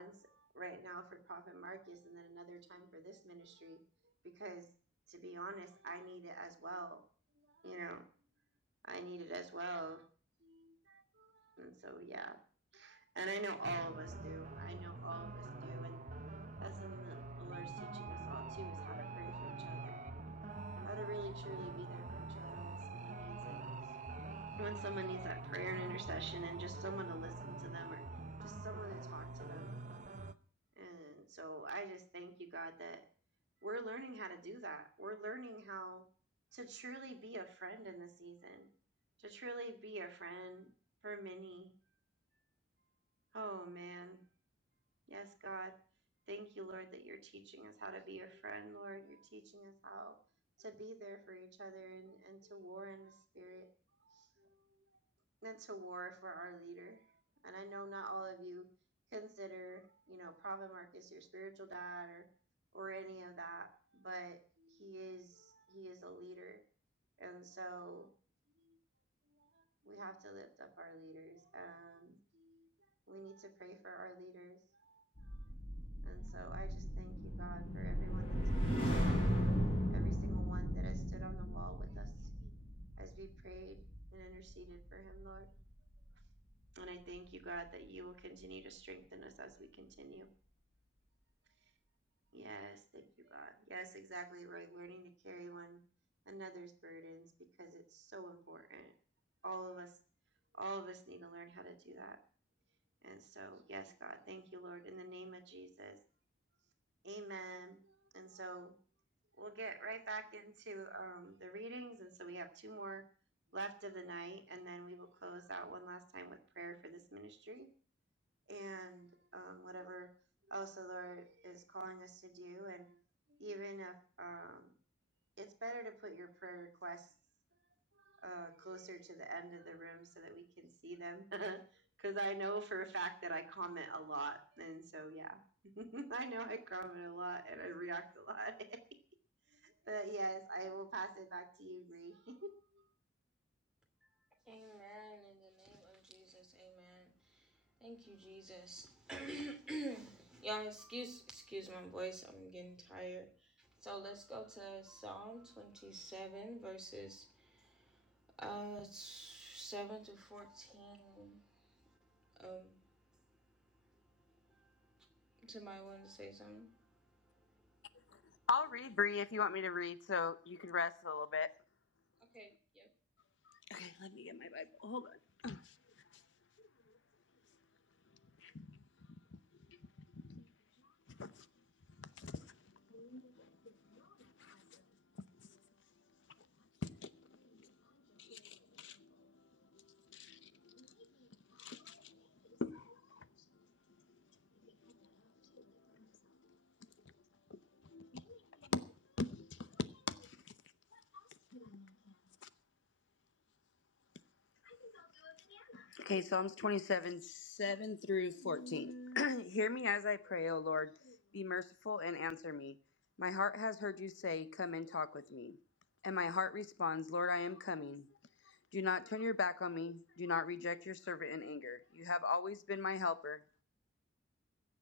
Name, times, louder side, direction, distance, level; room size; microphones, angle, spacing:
voice 1, 0.0-3.8 4.4-4.7 5.1-7.0 7.5-8.0 8.9-10.1 10.4-12.4 12.7-16.0 16.6-20.0 20.8-23.6 24.6-28.0 28.4-29.7 30.8-33.0 33.6-36.0 36.5-38.7 39.2-40.7 41.0-41.7 43.3-44.2 45.1-45.7 46.3-50.2 50.6-53.7 54.0-54.3 55.4-57.1 57.4-58.7 59.1-62.3 62.7-66.6 67.2-68.1 69.6-72.6 73.1-75.0 76.0-79.3 79.9-82.1 83.0-83.8 84.1-85.5 86.8-90.3 92.3-95.8 96.3-97.3 97.6-98.9 99.4-99.9 100.5-102.2 103.0-106.0 107.0-108.7 109.4-113.0 113.5-117.7 118.5-120.1 120.5-123.0 123.4-124.7 125.4-127.1 128.2-131.6 132.0-135.4 135.8-138.8 139.6-142.5, right 2 dB, 65° right, 2.0 m, -47 dB
sound 1, 13.6-30.3, right 3 dB, 40° right, 0.8 m, -46 dB
sound 2, 75.2-85.6 85.9-86.2, equal, 30° left, 5.3 m, -37 dB
voice 2, 144.5-147.1 147.8-153.3 153.8-157.3 158.4-161.4 162.4-162.8 165.4-166.7 172.3-172.9, right 1 dB, 5° right, 2.5 m, -48 dB
voice 3, 168.5-171.5 173.7-175.7 178.4-178.8 179.3-179.4 180.1-180.4 181.2-181.5 182.0-182.5 182.9-183.5 183.9-184.8 186.8-187.7 188.2-189.3 189.7-189.8 190.1-190.9 191.2-191.3 191.6-192.2 192.5-193.3 194.6-194.9 195.5-195.7 197.5-197.6 197.9-198.8 199.2-200.4 200.9-201.2 201.5-201.9 202.4-202.5 204.7-212.8 213.2-215.6 216.0-218.1 218.7-223.4, left 4 dB, 80° left, 0.8 m, -39 dB
16.0 x 7.0 x 9.6 m
head